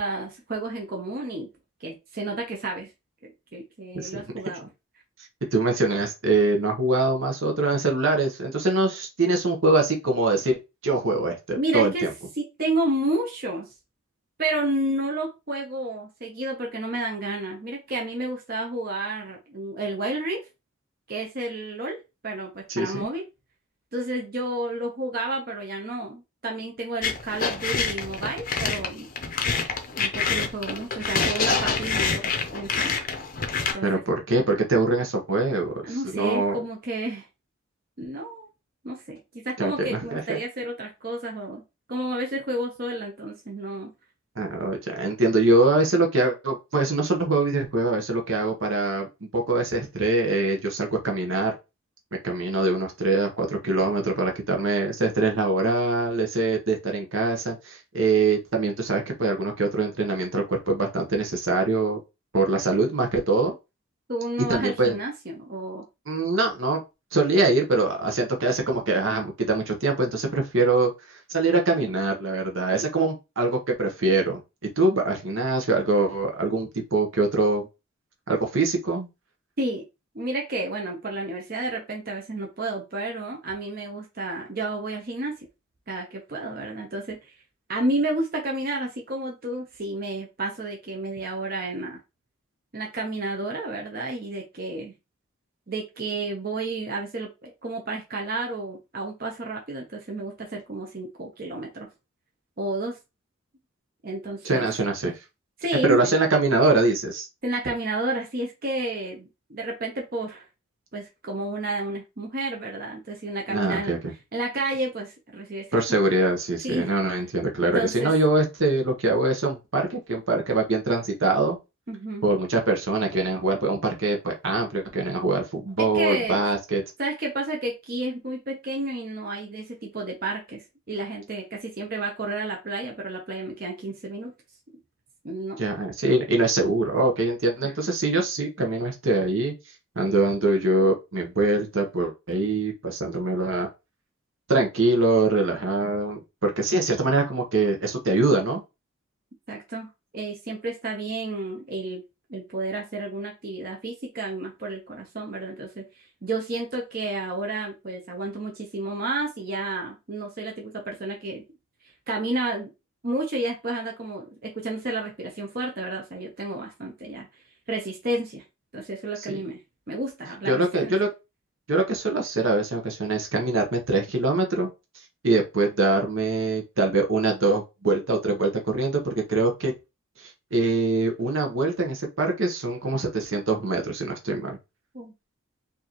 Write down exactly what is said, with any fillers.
juegos en común y que se nota que sabes, que, que, que lo has jugado. Y tú mencionas, eh, no has jugado más otros en celulares, entonces no tienes un juego así como decir, yo juego este Mira, todo es el que tiempo. Sí tengo muchos, pero no los juego seguido porque no me dan ganas. Mira que a mí me gustaba jugar el Wild Rift, que es el LOL, pero pues sí, para sí. móvil. Entonces yo lo jugaba, pero ya no. También tengo el Call of Duty Mobile, pero tampoco lo juego mucho. O sea, juego una partida. ¿Pero por qué? ¿Por qué te aburren esos juegos? No sé, no... como que... No, no sé. Quizás como que me gustaría hacer otras cosas o... Como a veces juego sola, entonces no... Ah, ya entiendo. Yo a veces lo que hago, pues no solo juego videojuegos, a veces lo que hago para un poco de ese estrés, eh, yo salgo a caminar, me camino de unos tres a cuatro kilómetros para quitarme ese estrés laboral, ese de estar en casa. Eh, también tú sabes que pues algunos que otro entrenamiento al cuerpo es bastante necesario por la salud más que todo. ¿Tú no Y vas también al pues, gimnasio? O... no, no, solía ir, pero siento que hace como que ah, quita mucho tiempo, entonces prefiero salir a caminar, la verdad. Ese es como algo que prefiero. ¿Y tú vas al gimnasio, algo, algún tipo que otro, algo físico? Sí, mira que, bueno, por la universidad de repente a veces no puedo, pero a mí me gusta, yo voy al gimnasio cada que puedo, ¿verdad? Entonces, a mí me gusta caminar, así como tú, sí me paso de que media hora en la, en la caminadora, ¿verdad? Y de que, de que voy a veces lo- como para escalar o a un paso rápido, entonces me gusta hacer como cinco kilómetros o dos. Suena, Entonces, suena así. Eh, Pero lo sí, haces en la caminadora, dices. en la caminadora, sí es que de repente por, pues como una, una mujer, ¿verdad? Entonces si una Ah, camina ok, en, ok. en la calle, pues recibe Por ese... seguridad, sí, sí. Sí, No, no entiendo, claro que sí. No, entonces, yo este, lo que hago es un parque, que es un parque más bien transitado ujú. por muchas personas que vienen a jugar, pues un parque pues amplio, que vienen a jugar Es fútbol, que, básquet. ¿sabes qué pasa? Que aquí es muy pequeño y no hay de ese tipo de parques. Y la gente casi siempre va a correr a la playa, pero a la playa me quedan quince minutos. No. Ya, sí, y no es seguro. Ok, entiendo. Entonces, sí, yo sí camino este ahí, ando, ando yo mi vuelta por ahí, pasándomela tranquilo, relajado, porque sí, de cierta manera como que eso te ayuda, ¿no? Exacto. Eh, siempre está bien el, el poder hacer alguna actividad física, y más por el corazón, ¿verdad? Entonces, yo siento que ahora pues aguanto muchísimo más y ya no soy la típica persona que camina mucho y ya después anda como escuchándose la respiración fuerte, ¿verdad? O sea, yo tengo bastante ya resistencia. Entonces, eso es lo que a mí Sí. me, me gusta, la Yo lo que, yo resistencia. lo, yo lo que suelo hacer a veces en ocasiones es caminarme tres kilómetros y después darme tal vez unas dos vueltas o tres vueltas corriendo, porque creo que eh, una vuelta en ese parque son como setecientos metros, si no estoy mal. Oh.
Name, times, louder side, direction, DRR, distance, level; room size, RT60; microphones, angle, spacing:
voice 1, 0.0-1.5 1.8-2.9 3.2-4.7 11.6-12.1 12.4-13.7 14.4-20.4 21.1-22.0 22.2-23.2 23.9-29.1 30.0-33.1 33.7-34.0 35.8-37.3 38.0-38.5 38.8-41.6 41.9-43.9 64.1-65.8 79.6-79.8 80.1-85.3 85.9-87.3 87.7-92.0 92.7-94.9 95.7-101.9 102.6-103.0 104.0-104.7 105.6-106.1 107.4-110.4 110.9-114.0 114.3-115.7 116.6-116.9 117.7-118.1 121.9-122.2 125.9-126.4 127.0-130.6 130.9-134.3 135.2-135.6 137.6-137.7 149.5-152.0 152.3-155.8 156.2-161.4 162.1-162.7 163.0-167.3 167.7-168.4 168.7-169.6 169.9-170.9 184.9-185.1, right 2 dB, 45° right, 0 dB, 0.8 m, -31 dB
voice 2, 5.5-10.6 10.8-12.1 22.7-23.1 33.8-36.6 39.6-40.4 44.4-49.1 49.3-51.6 52.2-62.0 62.3-63.5 64.5-65.0 66.1-66.8 67.1-74.4 74.8-77.6 78.3-79.1 104.4-105.1 105.8-107.3 113.5-114.1 115.7-121.6 122.2-126.8 135.6-139.5 140.0-143.7 144.5-148.6 169.3-169.4 170.5-171.1 171.7-174.7 175.2-179.7 180.5-184.6, right 2 dB, 70° right, 2 dB, 1.0 m, -23 dB
sound 1, 27.0-33.7, left 5 dB, 40° left, 0.6 m, -26 dB
4.6 x 2.7 x 3.0 m, 0.25 s
head